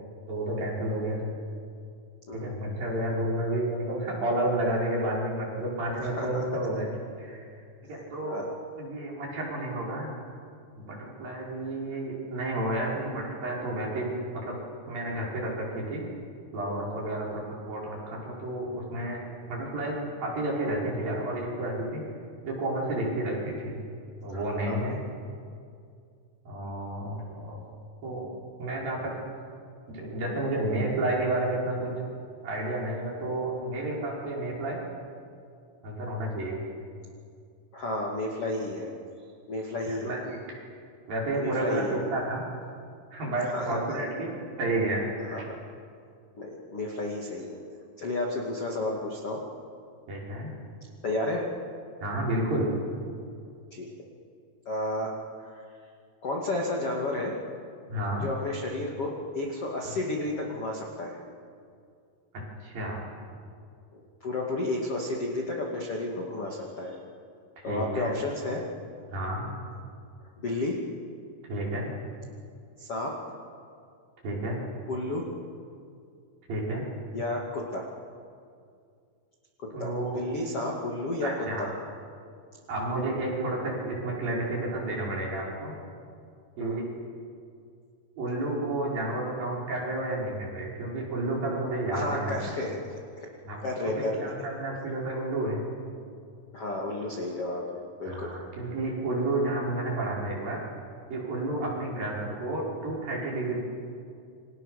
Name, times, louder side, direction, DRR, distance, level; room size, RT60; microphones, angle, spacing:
voice 1, 0.3-1.3 2.3-7.4 7.9-8.4 8.8-10.1 10.8-14.5 14.9-16.0 16.5-19.2 19.5-19.9 20.2-22.0 22.4-23.8 24.2-25.0 26.4-27.6 28.0-28.3 28.6-29.1 29.9-31.9 32.4-34.8 35.8-36.6 39.9-40.4 41.1-42.4 43.1-45.5 50.1-50.5 52.0-52.7 57.9-58.3 62.3-63.0 67.7-68.1 69.1-69.5 71.5-71.9 74.2-74.6 76.5-76.8 79.7-80.2 81.2-81.6 82.7-85.7 86.6-86.9 88.2-92.4 93.5-95.6 98.0-100.6 101.1-103.6, right 1 dB, 45° right, -4 dB, 7.0 m, -31 dB
voice 2, 6.0-6.3 8.2-8.4 17.0-17.2 24.3-24.9 37.7-38.9 39.5-40.2 41.3-42.0 43.4-43.8 45.3-45.6 46.4-47.6 48.0-49.4 51.0-51.5 53.7-53.9 54.7-55.6 56.2-57.3 58.2-61.2 64.2-67.0 67.6-68.7 70.4-70.8 72.8-73.2 74.9-75.2 77.1-77.9 79.6-81.7 86.6-86.8 91.9-93.3 93.6-94.3 96.5-98.3, left 2 dB, 40° left, -1 dB, 2.3 m, -32 dB
29.5 x 26.0 x 6.7 m, 2.3 s
omnidirectional pair, 5.9 m